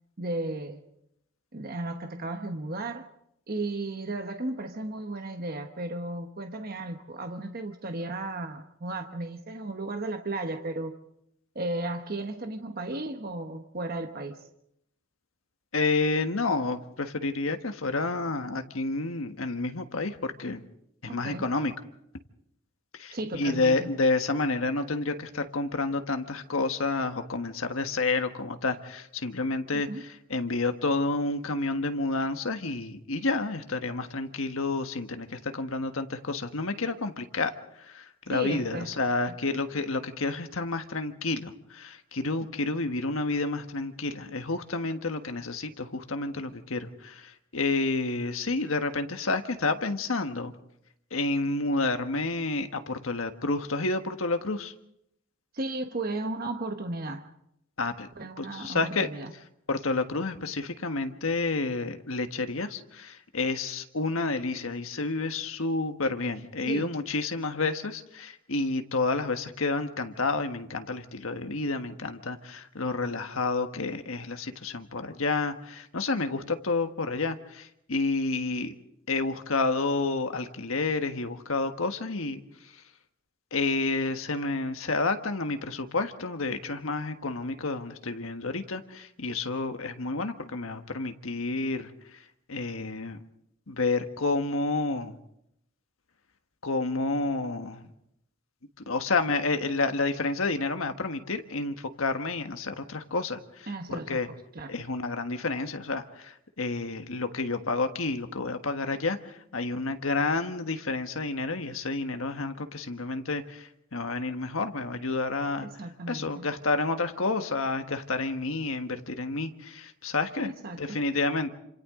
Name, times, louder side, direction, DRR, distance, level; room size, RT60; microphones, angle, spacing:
voice 1, 0.2-0.8 1.5-3.1 3.5-11.0 11.5-14.4 21.1-21.5 23.1-23.9 29.7-30.0 38.3-38.9 39.5-39.6 55.5-57.3 58.2-59.3 66.7-66.9 103.7-104.2 104.5-104.7 115.6-116.5 120.4-121.0, right 2 dB, 45° right, 6 dB, 1.1 m, -35 dB
voice 2, 15.7-20.6 21.0-21.7 22.9-50.5 51.1-54.7 57.8-58.1 58.4-59.1 59.7-78.7 79.1-82.8 83.5-93.2 93.7-95.2 96.6-97.9 98.9-104.3 104.7-121.5, left 3 dB, 80° left, 7 dB, 1.4 m, -30 dB
28.0 x 26.5 x 3.8 m, 0.76 s
head